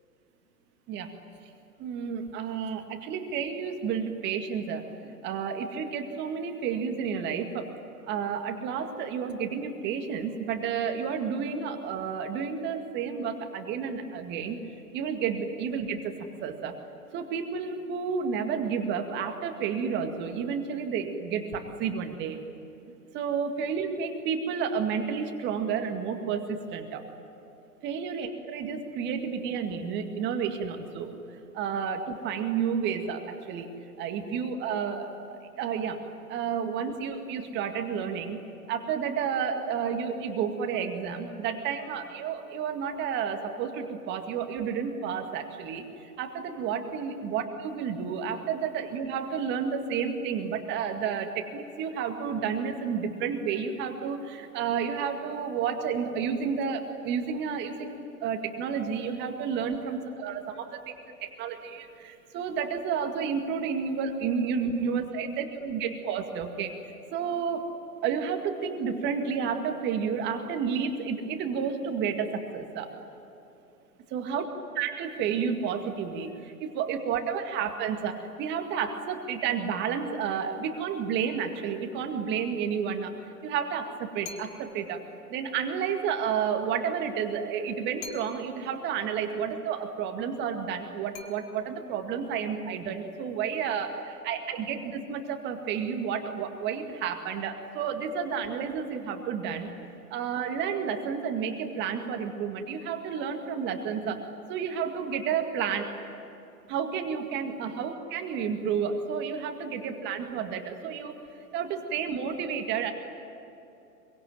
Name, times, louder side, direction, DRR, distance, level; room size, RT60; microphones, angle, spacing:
voice 1, 0.9-1.2 1.8-7.7 8.1-14.6 14.9-16.7 17.1-22.4 23.1-27.1 27.8-31.1 31.5-33.7 34.0-36.0 36.3-38.4 38.7-60.9 61.2-66.7 67.1-67.7 68.0-72.9 74.1-74.5 74.7-83.1 83.4-85.0 85.3-99.7 100.1-104.2 104.5-105.9 106.7-111.1 111.5-112.9, right 7 dB, 20° right, 5 dB, 2.1 m, -31 dB
sound 1, 84.2-84.9 88.0-88.7 91.1-91.9, left 5 dB, 30° left, 2.9 m, -45 dB
25.0 x 23.5 x 9.3 m, 2.8 s
figure-of-eight pair, 125°, 47 cm